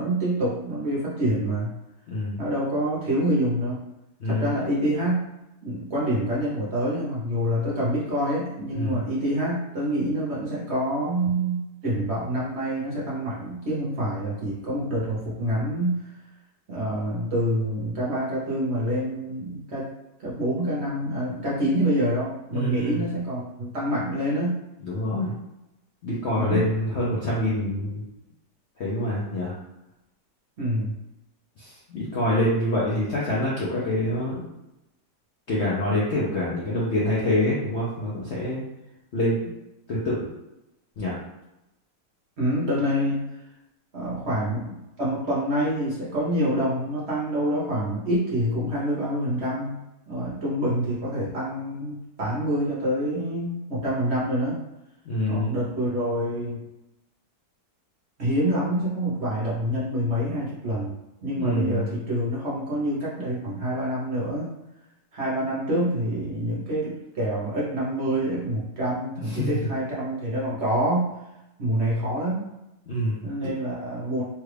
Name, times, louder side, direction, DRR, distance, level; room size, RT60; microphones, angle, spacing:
voice 1, 0.0-1.7 2.4-3.8 4.2-5.3 5.6-16.1 16.7-19.9 20.2-24.6 26.3-26.7 30.6-30.9 42.4-43.4 43.9-49.8 50.1-54.6 55.3-56.7 58.2-61.0 61.2-64.5 65.1-71.1 71.6-72.5 73.2-74.2, right 1 dB, 50° right, -7 dB, 0.9 m, -26 dB
voice 2, 2.1-2.4 4.2-4.5 8.7-8.9 22.5-23.0 24.8-25.3 26.0-28.0 28.8-29.5 31.6-34.5 35.5-38.6 39.1-39.4 39.9-40.3 41.0-41.2 55.1-55.5 61.4-61.8 69.3-69.6 72.9-73.5, left 1 dB, 60° left, -7 dB, 0.7 m, -26 dB
3.3 x 2.3 x 3.2 m, 0.91 s
omnidirectional pair, 1.8 m